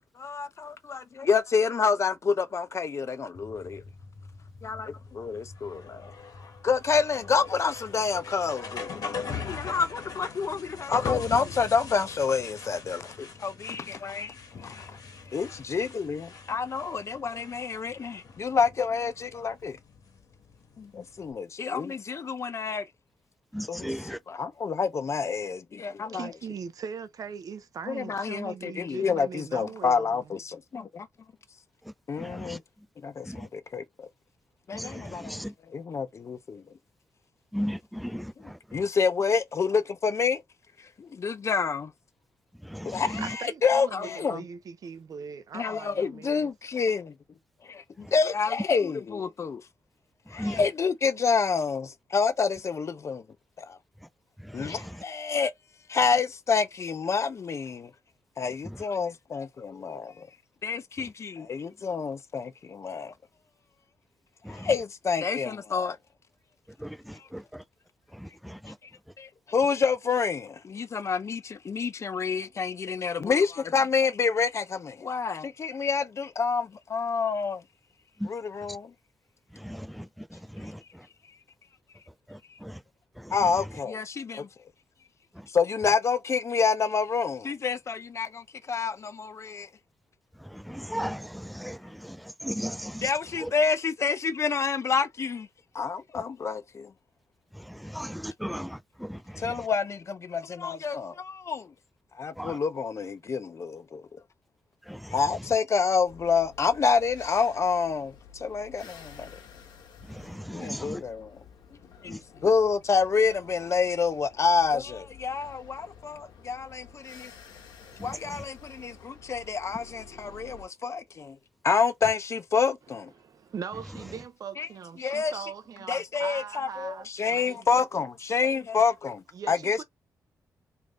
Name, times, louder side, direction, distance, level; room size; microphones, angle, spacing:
voice 1, 0.2-3.8 4.6-6.1 6.6-14.4 14.6-15.0 15.3-19.7 20.8-22.9 23.7-23.9 24.4-26.3 27.9-31.1 32.1-32.6 33.0-34.1 34.7-35.4 35.7-36.6 38.7-40.4 40.8-41.9 42.9-44.4 45.5-47.1 47.6-49.6 50.3-53.2 53.6-53.8 54.5-55.5 55.9-57.9 58.4-60.3 60.6-63.1 64.5-66.0 68.6-68.9 69.2-77.6 78.3-78.9 83.3-84.5 85.5-89.7 93.0-95.5 95.7-96.9 99.4-101.7 102.2-104.1 105.1-109.3 110.5-111.3 112.0-117.3 118.0-121.4 121.6-123.1 124.6-124.7 125.0-125.5 125.9-129.8, left 5 dB, 40° left, 0.6 m, -28 dB
sound 1, 3.3-21.3, left 5 dB, 60° left, 1.1 m, -41 dB
voice 2, 23.5-24.2 31.8-32.9 33.2-33.5 34.7-35.6 37.5-38.9 42.5-43.4 48.0-48.1 50.3-50.7 54.0-54.1 54.4-55.0 58.6-58.9 61.0-61.1 64.4-64.8 66.7-67.6 68.1-68.8 69.1-69.2 78.2-78.8 79.5-81.1 82.1-82.8 83.1-83.8 85.3-85.5 90.3-93.5 97.5-99.7 102.3-102.6 104.8-105.6 110.0-111.0 112.0-112.2 118.0-118.4 123.9-124.2, equal, ahead, 0.3 m, -38 dB
voice 3, 26.1-30.3 43.0-46.5 123.2-127.7 129.3-129.8, right 6 dB, 55° right, 0.6 m, -40 dB
sound 2, 106.1-120.6, left 6 dB, 85° left, 1.2 m, -51 dB
3.4 x 2.6 x 3.6 m
cardioid pair, 105°, 7 cm